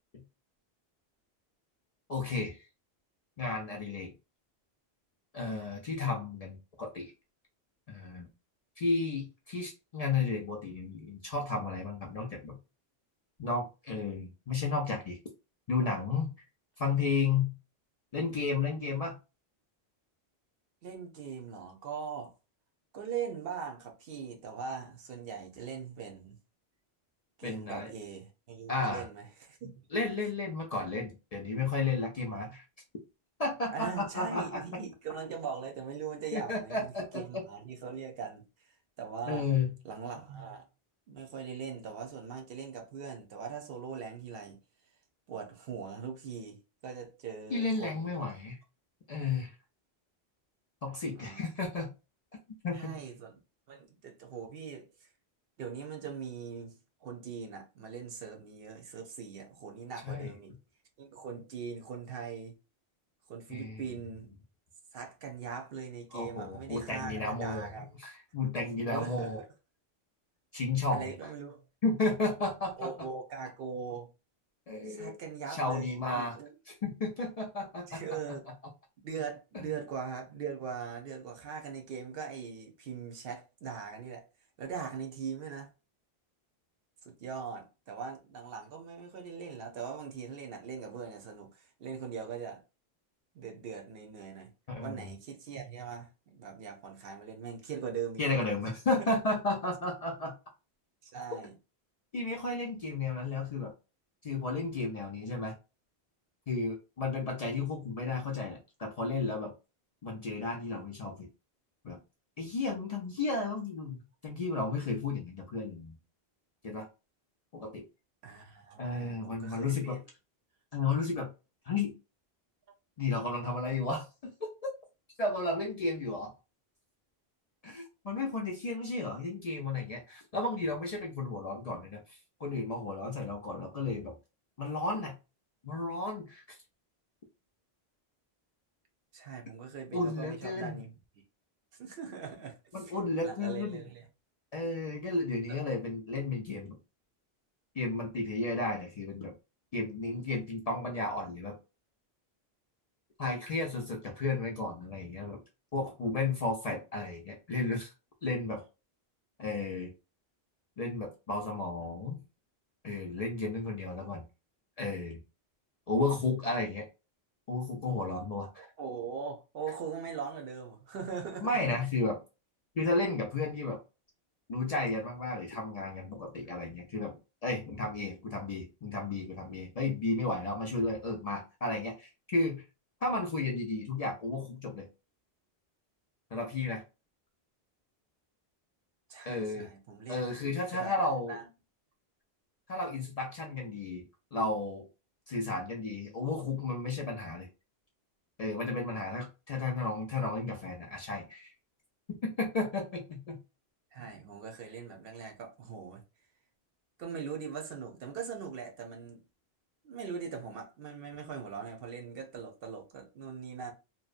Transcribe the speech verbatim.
โอเคงานอดิเรกเอ่อที่ทำกันปกติเอ่อที่ที่งานอดิเรกปกติเนี่ยมีชอบทำอะไรบ้างครับนอกจากแบบนอกเออไม่ใช่นอกจากดิดูหนังฟังเพลงเล่นเกมเล่นเกมปะเล่นเกมเหรอก็ก็เล่นบ้างครับพี่แต่ว่าส่วนใหญ่จะเล่นเป็นเกเป็นอะไรมดอทเอไม่รู้อ่าพี่เล่นไหม เล่นเล่นเล่นเมื่อก่อนเล่นเดี๋ยวนี้ไม่ค่อยเล่นลักกี้มาร์ อ่าใช่พี่กำลังจะบอกเลยแต่ไม่รู้มันจะหยาบไหมมันคือเกมหมาที่เขาเรียกกันแต่ว่าเออหลังๆอ่ะไม่ค่อยได้เล่นแต่ว่าส่วนมากจะเล่นกับเพื่อนแต่ว่าถ้าโซโล่แรงค์ทีไรปวดหัวทุกทีก็จะเจอที่เล่นคนแรงไม่ไหวเออท็อกซิก อ่า ใช่ส่วนมันแต่โหพี่เดี๋ยวนี้มันจะมีคนจีนอะมาเล่นเซิร์ฟนี้เยอะเซิร์ฟซีอะโหนี่หนักกใช่ว่าเดิมอีกนี่คนจีนคนไทยคนเอฟิลิปปินส์อซัดกันยับเลยในเกโอ้โหมอะไม่ได้บูแตงฆ่ากันนะดีนาโมด่ากันบูแตงดีเอนาโมอชิงช่อง อะไรก็ไม่รู้โอโอกาโกเออซัดกันยับชาวเลยนีมา เออเดือดเดือดกว่าเดือดกว่าเดือดกว่าฆ่ากันในเกมก็ไอพิมพ์แชทด่ากันนี่แหละแล้วด่ากันในทีมด้วยนะ สุดยอดแต่ว่าหลังๆก็ไม่ไม่ค่อยได้เล่นแล้วแต่ว่าบางทีถ้าเล่นอะเล่นกับเพื่อนเนี่ยสนุกเล่นคนเดียวก็จะเดือดเดือดเหนื่อยเหนื่อยหน่อยเอวันไหนอเครียดเครียดเนี่ยป่ะแบบอยากผ่อนคลายมาเล่นแม่งเครียดกว่าเดิมอีกเครียดอะไรกว่าเดิมไหม ใช่พี่ไม่ค่อยเล่นเกมแนวนั้นแล้วคือแบบคือพอเล่นเกมแนวนี้ใช่ไหมคือมันเป็นปัจจัยที่ควบคุมไม่ได้เข้าใจแหละแต่พอเล่นแล้วแบบมันเจอด้านที่เราไม่ชอบสิแบบไอ้เหี้ยมึงทำเหี้ยอะไรวะมึงทั้งที่เราไม่เคยพูดอย่างนั้นกับเพื่อนเลยเก็ตปะปกติอ่เออามันก็เคมันรู้สึกแบบยเป็นเออมันรู้สึกแบบเฮ้ยนี่เรากำลังทำอะไรอยู่วะเรากำลังเล่นเกมอยู่เหรอ มันไม่ควรจะเครียดไม่ใช่เหรอเล่นเกมอะไรอย่างเงี้ยแล้วบางทีเราไม่ใช่เป็นคนหัวร้อนก่อนเลยนะคนอื่นมาหัวร้อนใส่เราก่อนเราก็เลยแบบมันร้อนน่ะมันร้อนใช่ผมก็เคยเป็นอุ่นแล้วก็ไม่ชอบเหลือเกินด้านนี้ มันอุ่นเหลือเกิหลังก็เล่นนเล่นเล่นเออก็เลยเดี๋ยวนี้ก็เลยเป็นเล่นเป็นเกมแบบเกมมันติเพลเยอร์ได้เนี่ยคือเป็นแบบเกมนิ้งเกมปิงปองปัญญาอ่อนหรือแบบคลายเครียดสุดๆกับเพื่อนไว้ก่อนอะไรอย่างเงี้ยแบบพวก Human for Fat อะไรอย่างเงี้ยเล่นเล่นแบบเออเล่นแบบเบาสมองเออเล่นเกมเล่นคนเดียวแล้วก่อนเออโอเวอร์คุกอะไรอย่างเงี้ยโอเวอร์คุกก็หัวร้อนปะวะ โอ้โหโอ้ครูก็ไม่ร้อนเหมือนเดิม ไม่นะคือแบบคือถ้าเล่นกับเพื่อนที่แบบรู้ใจกันมากๆหรือทำงานกันปกติอะไรเงี้ยคือแบบเอ้ยมึงทำเอกูทำบีมึงทำบีกูทำเอเฮ้ยบีไม่ไหวแล้วมาช่วยด้วยเออมาอะไรเงี้ยคือถ้ามันคุยกันดีๆทุกอย่างโอเวอร์คุกจบเลยสำหรับพี่นะใช่เออใช่ผมเออเล่นคือถ้าจะแบบถ้าถ้าเรานะถ้าเราอินสต u ั t ชั่นกันดีเราสื่อสารกันดีโอเวอร์คุกมันไม่ใช่ปัญหาเลยเออมันจะเป็นปัญหาถ้าถ้าถ้าถ้าน้องถ้าน้องเล่นกับแฟนอะอ่ะใช่ ใช่ผมก็เคยเล่นแบบแรกๆก็โอ้โหก็ไม่รู้ดิว่าสนุกแต่มันก็สนุกแหละแต่มันไม่รู้ดิแต่ผมอะไม่ไม่ไม่ค่อยหัวเราะไงพอเล่นก็ตลกตลกก็นู่นนี่นั่น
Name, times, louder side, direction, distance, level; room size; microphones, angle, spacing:
voice 1, 2.1-2.6 3.4-4.1 5.3-7.1 7.9-8.3 8.8-12.6 13.4-15.2 15.7-16.3 16.8-17.5 18.1-19.2 27.4-27.9 28.7-29.1 29.9-32.6 33.4-34.6 36.3-37.4 39.3-39.7 47.5-48.6 49.1-49.5 50.8-51.9 52.6-52.9 60.0-60.3 63.5-63.8 66.1-67.7 68.0-69.4 70.5-71.1 71.8-72.9 74.7-75.1 75.5-76.4 76.7-78.0 79.5-79.7 94.7-95.1 98.2-100.3 102.1-103.7 104.2-105.5 106.5-109.5 110.0-111.3 111.8-112.0 112.4-114.0 114.2-116.0 116.6-116.9 117.5-117.8 118.8-120.0 120.7-121.3 121.7-122.0 123.0-124.3 125.2-126.3 127.6-134.1 134.6-135.2 135.6-136.4 139.9-140.8 142.7-143.8 144.5-146.8 147.8-149.3 149.7-151.6 153.2-155.4 155.7-157.9 158.2-158.6 159.4-159.9 160.8-162.2 162.8-164.2 164.8-165.2 165.9-166.9 167.5-168.6 171.4-172.2 172.8-173.8 174.5-182.6 183.0-184.9 186.3-186.8 189.3-189.7 190.1-191.4 192.7-194.1 194.3-194.9 195.3-197.5 198.4-201.5 202.1-203.4, left 3 dB, 50° left, 0.5 m, -33 dB
voice 2, 20.8-22.3 22.9-26.4 27.4-29.9 32.3-32.6 33.7-38.4 39.0-39.5 39.8-40.6 41.1-44.6 45.3-48.3 51.1-51.5 52.7-53.4 53.7-54.9 55.6-60.5 61.0-62.5 63.3-64.3 64.9-67.9 68.9-69.4 70.9-71.6 72.8-74.1 74.9-76.5 77.9-78.4 79.0-84.2 84.6-85.7 87.0-92.6 93.3-94.5 94.8-98.2 101.0-101.6 118.2-120.0 139.1-140.9 141.7-143.0 143.2-144.0 145.5-145.6 168.5-171.8 189.1-190.2 190.7-190.9 191.3-191.4 203.9-206.0 207.0-209.2 209.8-213.7, right 6 dB, 70° right, 0.8 m, -41 dB
2.6 x 2.1 x 2.4 m
omnidirectional pair, 1.0 m